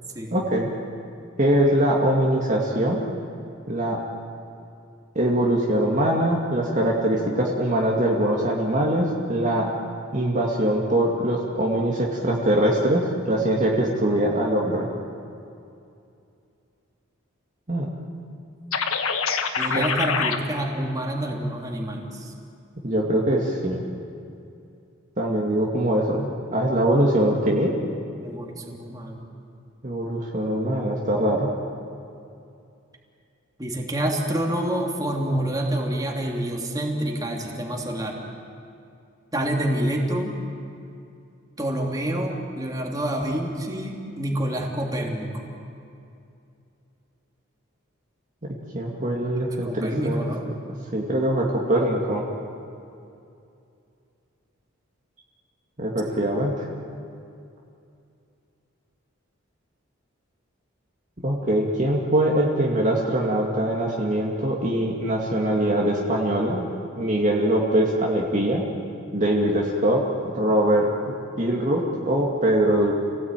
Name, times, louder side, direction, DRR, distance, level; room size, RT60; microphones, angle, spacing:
voice 1, 0.3-0.7 1.4-3.0 3.7-4.0 5.2-9.7 10.1-14.9 17.7-17.9 19.7-19.9 22.8-23.8 25.2-27.7 29.8-31.5 48.7-50.5 50.9-52.2 55.8-56.7 61.2-66.6 67.0-68.6 69.1-70.0 70.3-72.9, right 1 dB, 35° right, -3 dB, 2.4 m, -22 dB
sound 1, 18.7-20.4, left 5 dB, 90° left, 1.7 m, -24 dB
voice 2, 19.6-22.3 28.2-29.2 33.6-38.2 39.3-40.4 41.6-45.6 49.4-50.5 56.0-56.2, right 1 dB, 20° right, -1 dB, 3.1 m, -27 dB
28.5 x 18.0 x 9.2 m, 2.6 s
head